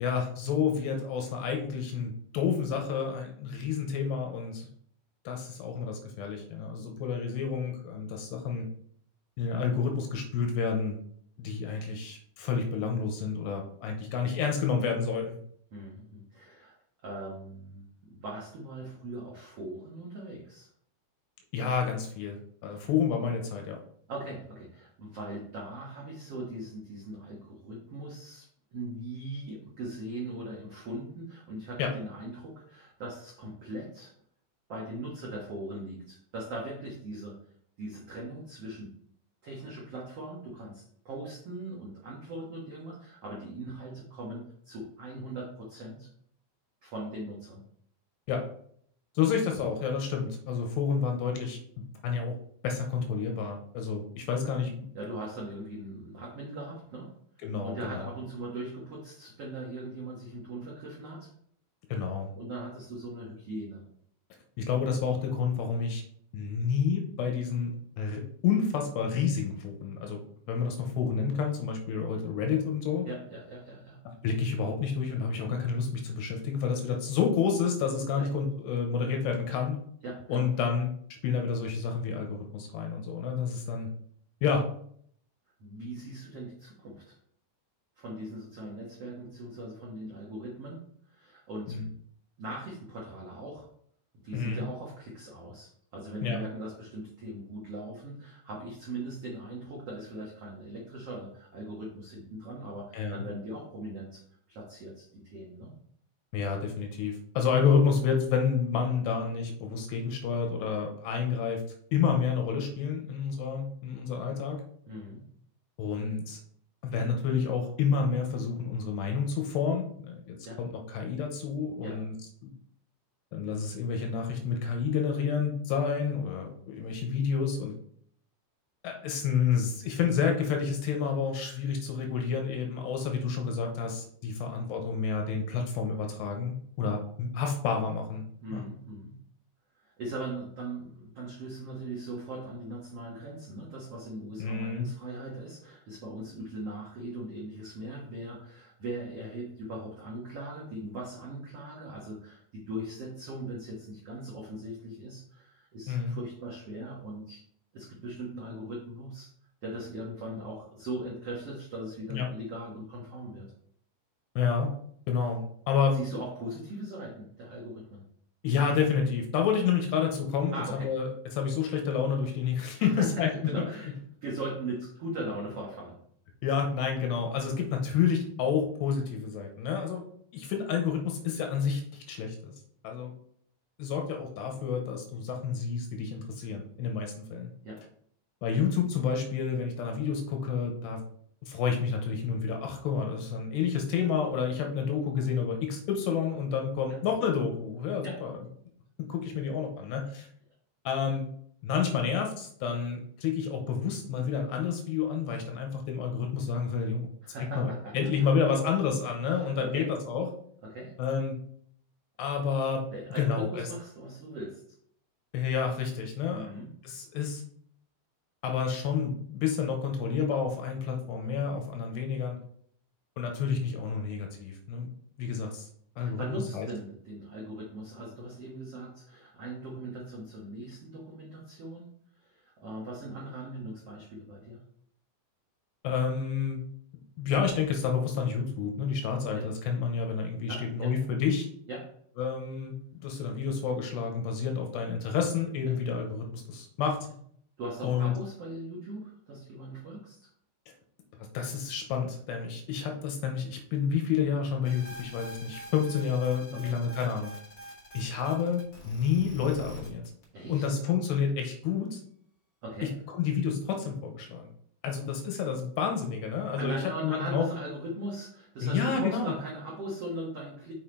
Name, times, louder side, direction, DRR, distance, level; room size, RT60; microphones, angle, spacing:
voice 1, 0.0-4.7 5.3-8.7 9.4-11.0 11.4-15.4 21.5-23.8 31.8-31.9 48.3-48.4 49.2-52.4 52.6-54.9 57.4-58.1 61.9-62.3 64.6-66.0 66.3-70.2 70.5-73.1 74.2-79.8 80.3-80.9 81.2-83.9 84.4-84.6 91.7-91.9 94.3-94.6 96.2-96.4 102.9-103.2 106.3-111.6 111.9-114.6 115.8-116.4 116.8-122.1 122.4-122.5 123.3-127.7 128.8-138.2 138.5-138.6 144.4-144.9 155.9-156.1 162.1-162.3 164.4-164.7 165.1-166.0 168.4-173.3 173.6-173.7 176.4-180.0 180.3-182.5 182.8-183.1 183.8-187.5 188.4-191.0 191.4-198.3 199.0-200.3 200.9-201.2 201.6-207.1 207.6-210.3 211.0-211.4 212.2-212.8 213.1-213.7 215.3-216.5 216.8-217.4 218.4-222.4 223.2-224.9 225.2-225.7 226.0-226.7 235.8-236.6 237.2-241.5 242.2-247.0 247.8-248.1 251.3-257.3 257.9-260.0 260.5-262.0 262.8-262.9 263.1-264.5 264.8-267.5 268.6-269.3, left 6 dB, 80° left, 3 dB, 3.0 m, -29 dB
voice 2, 15.7-16.8 17.0-20.7 22.7-22.9 24.1-34.1 34.7-37.3 37.8-38.9 39.4-46.1 46.8-47.6 54.9-57.1 57.4-61.3 62.3-63.8 73.0-74.0 78.1-78.3 80.0-80.5 85.6-87.1 88.0-91.8 92.4-93.7 94.2-104.2 104.5-105.7 114.9-115.2 120.4-120.6 121.8-122.0 138.4-139.2 139.8-157.4 157.7-159.3 159.6-163.5 165.9-168.0 170.5-170.9 172.8-173.9 174.2-176.0 187.6-187.8 188.5-188.6 196.9-197.0 198.0-198.2 207.2-208.0 209.3-209.9 210.6-210.9 212.9-214.6 216.3-216.7 226.0-231.9 232.2-234.6 239.3-239.5 240.5-240.9 241.7-241.9 245.6-245.7 247.6-250.3 256.5-256.7 260.3-260.6 262.6-262.9 266.6-270.7, right 1 dB, 85° right, -3 dB, 1.3 m, -40 dB
sound 1, 254.6-260.2, right 1 dB, 40° left, 1.8 m, -45 dB
6.5 x 5.9 x 3.9 m, 0.63 s
omnidirectional pair, 5.1 m